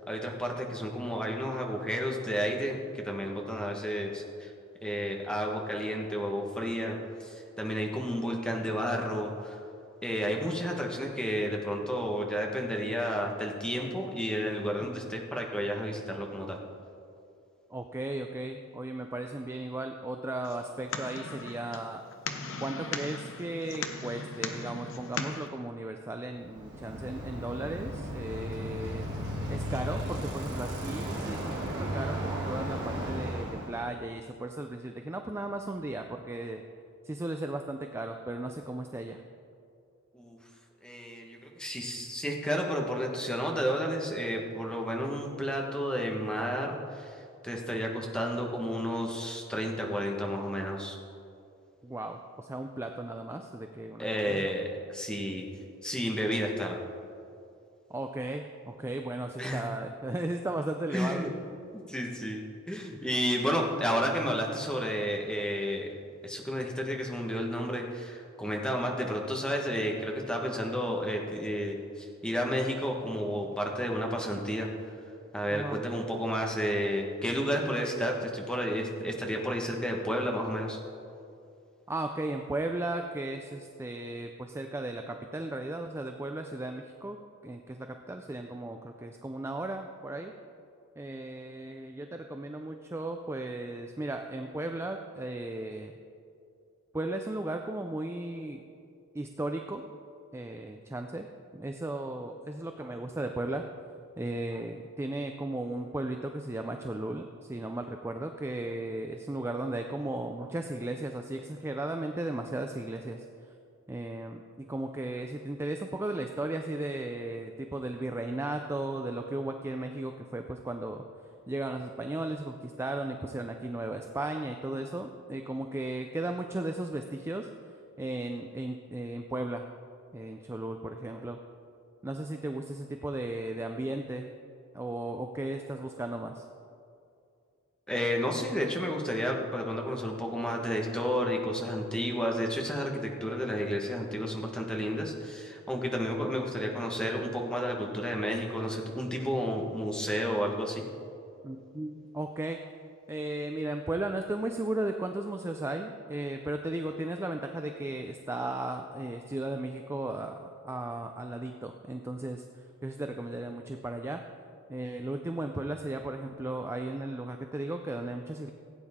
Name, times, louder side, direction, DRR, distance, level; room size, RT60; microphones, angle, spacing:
voice 1, 0.0-4.5 4.8-7.0 7.2-9.6 10.0-16.6 40.1-40.4 40.8-47.1 47.4-51.0 54.0-55.4 55.8-56.8 59.4-59.6 60.9-61.3 61.7-65.9 66.2-74.7 75.3-80.8 137.9-150.8, equal, 5° left, 0 dB, 1.3 m, -31 dB
voice 2, 17.7-22.0 22.6-29.1 29.5-36.6 37.0-39.2 51.8-54.5 57.9-61.3 75.5-75.8 81.9-87.2 87.4-90.3 91.0-95.9 96.9-98.6 99.1-99.8 100.3-101.3 101.5-103.6 104.2-113.5 113.9-121.1 121.5-129.6 130.1-131.4 132.0-134.3 134.7-136.5 151.4-152.6 153.1-164.2 164.7-168.5, right 1 dB, 10° right, 5 dB, 0.4 m, -36 dB
sound 1, 20.4-25.5, left 4 dB, 65° left, 0.9 m, -38 dB
Bicycle, 26.3-33.9, equal, 55° right, 3.0 m, -35 dB
16.5 x 9.0 x 3.6 m, 2.5 s
head